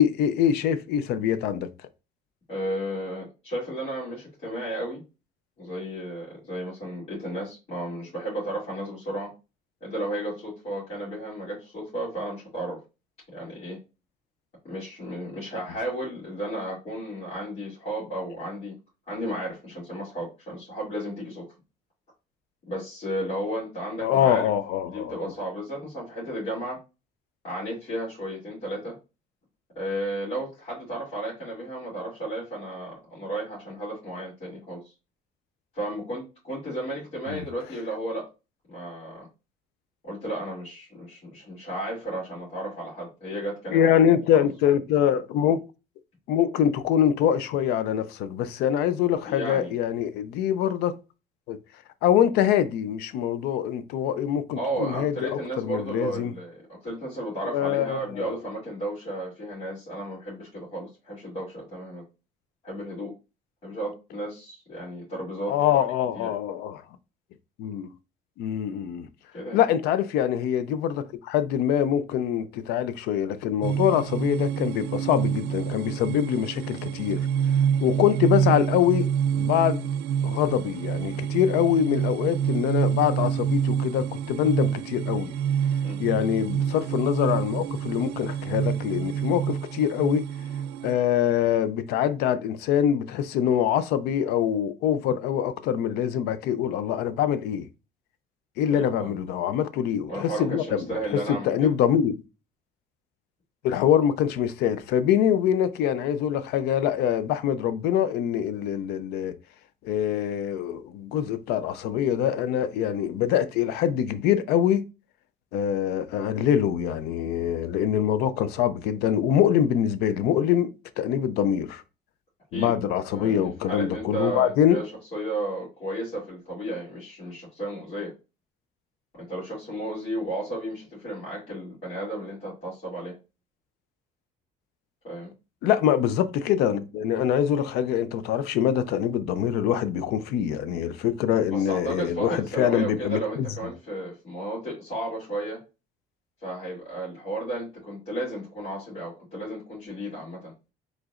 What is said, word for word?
إيه إيه إيه شايف إيه سلبيات عندك؟ أه شايف ان انا مش اجتماعي قوي، زي زي مثلا بقية الناس. ما مش بحب اتعرف على الناس بسرعة. الا لو هي جت صدفة كان بها، ما جاتش صدفة فانا مش هتعرف. يعني ايه؟ مش م- مش هحاول ان انا اكون عندي صحاب او عندي عندي معارف. مش هنسميها صحاب عشان الصحاب لازم تيجي صدفة. بس لو هو انت آه عندك معارف آه آه دي بتبقى آه صعبة، بالذات مثلا في حتة الجامعة. عانيت فيها شويتين ثلاثة. أه لو حد تعرف عليا كان بها، ما تعرفش عليا فانا انا رايح عشان هدف معين تاني خالص. فما كنت كنت زمان اجتماعي، مم. دلوقتي اللي هو لا. ما قلت لا، انا مش مش مش مش هعافر عشان اتعرف على حد. هي جت كان بها يعني أنت أنت وخلاص. أنت ممكن ممكن تكون انطوائي شوية على نفسك، بس أنا عايز أقول لك حاجة، يعني يعني دي برضك، أو أنت هادي، مش موضوع انطوائي، ممكن تكون اه هادي اكترية الناس اكتر من برضو اللي اللازم. اللي- اكترية الناس اللي بتعرف عليها بيقعدوا آه في اماكن دوشة فيها ناس. انا ما بحبش كده خالص، ما بحبش الدوشة تماما. بحب الهدوء. ما بحبش اقعد في ناس، يعني ترابيزات آه حواليك آه كتير آه آه. مم. مم. كده لا، يعني. انت عارف يعني، هي دي برضك لحد ما ممكن تتعالج شوية، لكن موضوع العصبية ده كان بيبقى صعب جدا، كان بيسبب لي مشاكل كتير، وكنت بزعل قوي بعد غضبي، يعني كتير قوي من الاوقات ان انا بعد عصبيتي وكده كنت بندم كتير قوي. مم. يعني بصرف النظر عن المواقف اللي ممكن احكيها لك، لان في مواقف كتير قوي آه بتعدي على الانسان، بتحس ان هو عصبي او اوفر قوي اكتر من اللازم، بعد كده يقول الله انا بعمل ايه، ايه اللي انا ايوه فاهم. بعمله ده وعملته ليه، والحوار وتحس ما كانش بندم مستاهل ان وتحس انا اعمل بتأنيب كده. ضمير. الحوار ما كانش مستاهل. فبيني وبينك يعني عايز اقول لك حاجه، لا آه، بحمد ربنا ان ال- ال- ال- آه، الجزء بتاع العصبيه ده انا يعني بدأت الى حد كبير قوي آه، اقلله، يعني لان الموضوع كان صعب جدا ومؤلم بالنسبه لي، مؤلم في تأنيب الضمير اكيد. بعد العصبيه يعني في حالة والكلام ده انت كله. فيها وبعدين شخصية كويسة في الطبيعي، مش مش شخصية مؤذية. انت لو شخص مؤذي وعصبي مش هتفرق معاك البني ادم اللي انت هتتعصب عليه. فاهم. لا، ما بالظبط كده، يعني انا عايز اقول لك حاجه، انت ما تعرفش مدى تأنيب الضمير الواحد بيكون فيه، يعني الفكره ان بس اعتقد في وقت الواحد فعلا الثانوية بيبقى وكده، لو انت كمان متأذي. في في مناطق صعبة شوية، فهيبقى الحوار ده انت كنت لازم تكون عصبي او كنت لازم تكون شديد عامة.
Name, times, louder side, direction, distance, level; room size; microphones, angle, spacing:
voice 1, 0.0-1.7 24.0-25.1 37.3-37.5 43.7-45.6 46.3-50.9 51.5-51.6 52.0-56.3 57.5-58.3 65.5-66.8 67.6-67.9 68.4-69.1 69.5-77.3 77.8-79.1 79.4-79.9 80.2-85.3 86.0-90.2 90.8-97.7 98.6-100.9 101.1-101.2 101.4-102.1 103.6-109.3 109.8-114.8 115.5-120.7 121.0-121.8 122.5-124.8 135.6-143.5, left 9 dB, 75° left, 0.5 m, -24 dB
voice 2, 2.5-5.0 5.6-9.3 9.8-12.8 13.3-13.8 14.6-18.7 19.1-21.4 22.7-24.4 24.9-26.8 27.4-29.0 29.7-34.9 35.7-38.3 38.7-39.3 40.0-44.0 44.3-44.4 49.2-49.7 54.5-62.0 62.6-63.1 63.6-65.8 66.1-66.3 69.3-69.6 85.8-86.0 98.7-99.1 100.1-101.7 122.5-122.7 123.1-128.1 129.1-133.1 135.0-135.3 141.5-145.6 146.4-150.5, right 1 dB, 35° left, 2.5 m, -33 dB
sound 1, 73.6-90.9, right 8 dB, 85° right, 0.4 m, -27 dB
4.9 x 3.9 x 2.5 m
cardioid pair, 165°, 17 cm